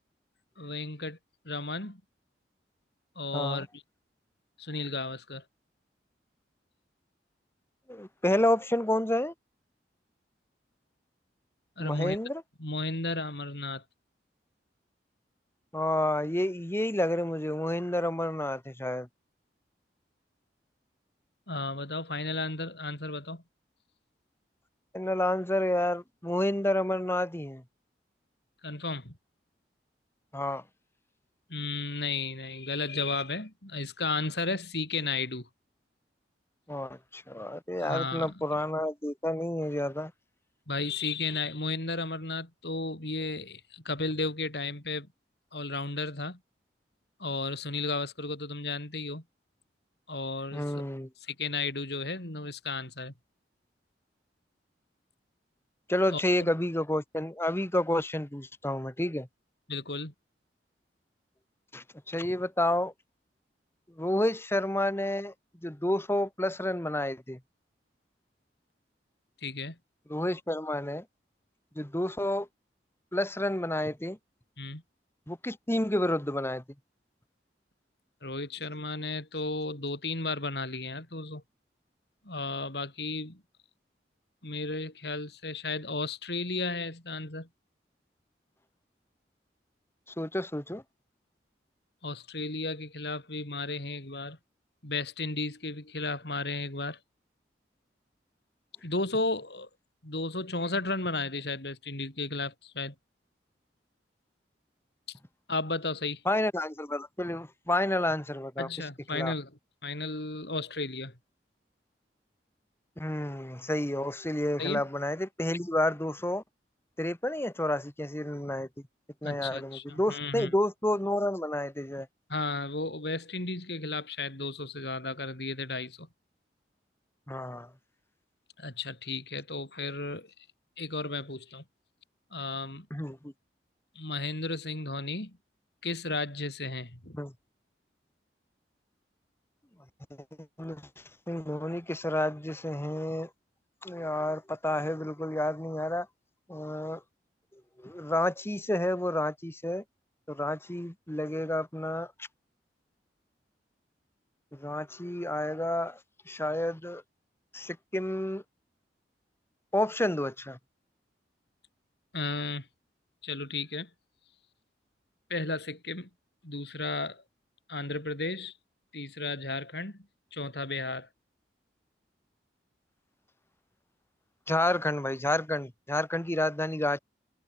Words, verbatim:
वेंकट रमन और हाँ। सुनील गावस्कर। पहला ऑप्शन कौन सा है? अरे मोहिंदर महेंद्र। मोहिंदर अमरनाथ। हाँ, ये यही लग रहा है मुझे, मोहिंदर अमरनाथ है शायद। हाँ बताओ, फाइनल आंसर आंसर बताओ। फाइनल आंसर यार, मोहिंदर अमरनाथ ही है। कंफर्म? हाँ। हम्म, नहीं नहीं, गलत जवाब है। इसका आंसर है सी के नायडू। अच्छा, अरे यार इतना हाँ पुराना देखा नहीं है ज्यादा। भाई, सी के नाय मोहिंदर अमरनाथ तो ये कपिल देव के टाइम पे ऑलराउंडर था। और सुनील गावस्कर को तो तुम जानते ही हो। और हम्म। सी के नायडू जो है नो, इसका आंसर है। चलो और अच्छा, ये अभी का क्वेश्चन अभी का क्वेश्चन पूछता हूँ मैं, ठीक है? बिल्कुल। अच्छा ये बताओ, रोहित शर्मा ने जो दो सौ प्लस रन बनाए थे, ठीक है। रोहित शर्मा ने जो दो सौ प्लस रन बनाए थे, हम्म। वो किस टीम के विरुद्ध बनाए थे? रोहित शर्मा ने तो दो तीन बार बना लिए हैं तो सो आ, बाकी मेरे ख्याल से शायद ऑस्ट्रेलिया है इसका आंसर। सोचो सोचो। ऑस्ट्रेलिया के खिलाफ भी मारे हैं एक बार। वेस्ट इंडीज के भी खिलाफ मारे हैं एक बार। दो सौ दो सौ चौंसठ रन बनाए थे शायद वेस्ट इंडीज के खिलाफ शायद। आप बताओ सही। फाइनल आंसर बताओ, चलो फाइनल आंसर बताओ, अच्छा, किसके खिलाफ? Final final Australia. हम्म, सही है, ऑस्ट्रेलिया के सही है। खिलाफ बनाए थे पहली बार। दो सौ तिरपन या चौरासी कैसे रन बनाए थे, इतना अच्छा याद है मुझे। अच्छा, दो हम्म नहीं, हम्म। दो सौ नौ रन बनाए थे शायद। हाँ, वो वेस्ट इंडीज के खिलाफ शायद दो सौ से ज्यादा कर दिए थे, ढाई सौ। हाँ। अच्छा ठीक है, तो फिर एक और मैं पूछता हूँ। अम, हम्म, महेंद्र सिंह धोनी किस राज्य से हैं? सिंह धोनी किस राज्य से हैं? यार पता है, बिल्कुल याद नहीं आ रहा। अ, रांची से है वो, रांची से। तो रांची लगेगा अपना, रांची आएगा शायद। सिक्किम। ऑप्शन दो अच्छा। अम, चलो ठीक है। पहला सिक्किम, दूसरा आंध्र प्रदेश, तीसरा झारखंड, चौथा बिहार। झारखंड भाई, झारखंड। झारखंड की राजधानी रांची।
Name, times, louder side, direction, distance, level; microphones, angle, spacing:
voice 1, 0.6-1.2 1.5-2.0 3.2-3.7 4.6-5.4 11.8-12.2 12.6-13.8 21.5-23.4 28.6-29.2 31.5-35.5 37.8-38.3 40.7-45.1 45.5-46.4 47.2-49.2 50.1-50.8 51.3-53.1 56.1-56.5 59.7-60.1 69.4-69.8 74.6-74.8 78.2-81.4 82.3-83.4 84.4-87.5 92.0-94.4 94.8-97.0 98.8-99.7 100.0-102.9 105.5-106.2 108.6-109.5 109.8-111.1 114.6-114.8 119.2-120.5 122.3-126.1 128.6-130.3 130.8-131.6 132.3-132.9 134.0-135.4 135.8-137.1 162.1-162.7 163.2-163.9 165.3-166.1 166.4-167.2 167.7-168.5 168.9-169.9 170.3-171.1, left 3 dB, 65° left, 5.1 m, -34 dB
voice 2, 3.3-3.7 7.9-9.3 11.8-12.4 15.7-19.1 24.9-27.6 30.3-30.6 36.7-40.1 50.5-51.1 55.9-59.3 61.7-62.9 64.0-65.3 65.6-67.4 70.1-71.0 71.8-72.5 73.1-74.2 75.3-76.6 90.1-90.8 106.3-108.9 109.1-109.3 113.0-116.4 117.0-118.7 119.2-122.1 127.3-127.7 132.9-133.3 137.1-137.3 140.6-143.3 143.8-146.1 146.5-147.0 147.8-149.8 150.3-152.1 154.5-156.0 156.3-157.0 157.5-158.4 159.7-160.6 174.5-177.0, left 1 dB, 15° left, 1.7 m, -30 dB
head